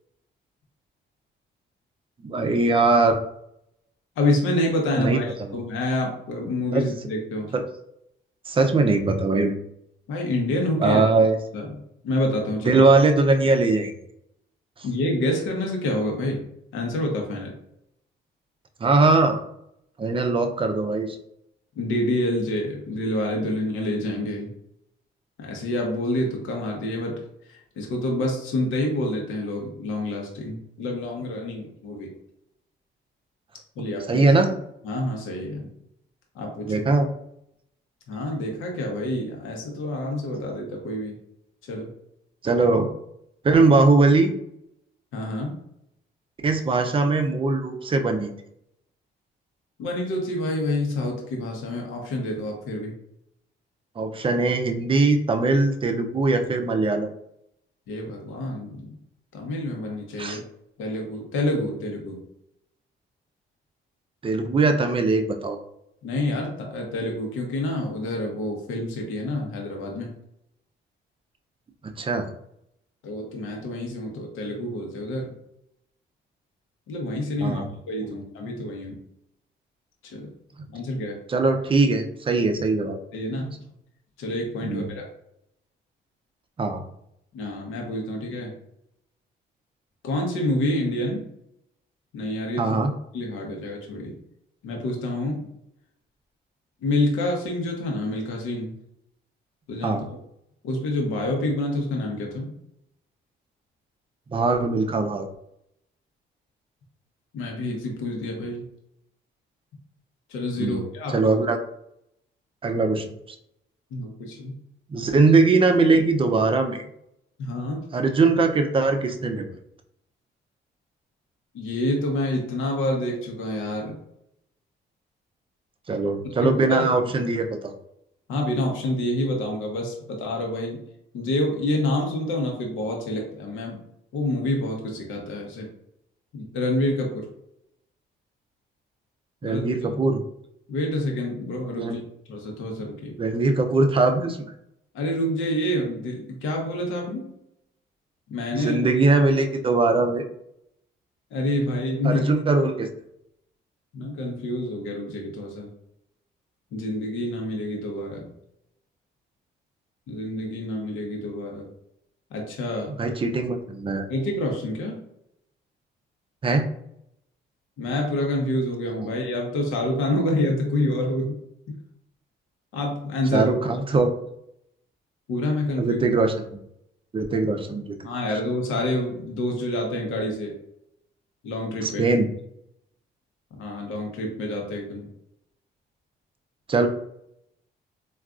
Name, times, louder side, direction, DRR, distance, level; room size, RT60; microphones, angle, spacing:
voice 1, 2.2-3.2 5.0-5.2 6.7-6.8 7.5-7.6 8.5-9.6 10.8-11.3 12.6-14.0 18.8-19.4 20.0-21.2 34.1-34.5 36.7-37.1 42.4-42.9 43.4-44.3 46.4-48.3 54.0-57.1 60.2-60.4 64.2-65.6 72.0-72.3 77.4-77.7 78.0-78.2 81.3-83.0 84.6-84.9 86.6-86.8 92.6-92.9 99.8-100.1 104.3-105.3 110.6-110.8 111.1-111.6 112.6-113.0 114.9-116.9 117.9-119.5 125.9-127.7 139.4-140.2 141.8-142.0 143.2-144.5 148.5-150.2 152.0-152.9 163.0-164.1 166.4-166.7 173.3-174.1 175.8-176.6 177.1-177.9 181.8-182.3 186.7-186.9, right 3 dB, 25° right, 6 dB, 0.4 m, -21 dB
voice 2, 4.2-7.5 10.1-11.0 11.5-11.6 12.0-12.8 14.8-16.4 16.7-17.5 21.8-24.5 25.4-27.1 27.5-32.1 33.8-34.2 34.8-35.7 36.3-36.9 38.1-41.2 41.7-41.9 42.5-42.6 45.1-45.6 49.8-52.9 57.9-59.0 59.3-60.4 60.8-62.2 66.0-70.1 73.0-75.4 76.9-79.0 80.0-80.3 80.7-81.2 83.1-83.6 84.2-85.0 87.3-88.5 90.0-91.2 92.1-92.8 93.1-94.2 94.6-95.5 96.8-98.7 99.7-100.2 100.6-102.5 107.3-108.6 110.3-111.3 113.9-114.5 117.4-117.9 121.5-123.9 126.4-126.8 128.3-130.8 131.1-133.8 134.1-135.7 136.3-137.2 139.4-140.0 140.7-142.0 142.3-143.2 144.9-147.3 148.3-148.8 151.3-152.3 153.9-155.7 156.7-158.3 160.1-161.7 162.3-162.9 164.1-165.0 167.8-171.3 171.7-171.8 172.7-173.5 175.3-176.0 178.0-180.6 181.4-182.0 183.6-185.1, left 1 dB, 85° left, 0 dB, 0.8 m, -27 dB
3.5 x 2.3 x 2.4 m, 0.78 s
cardioid pair, 90°, 20 cm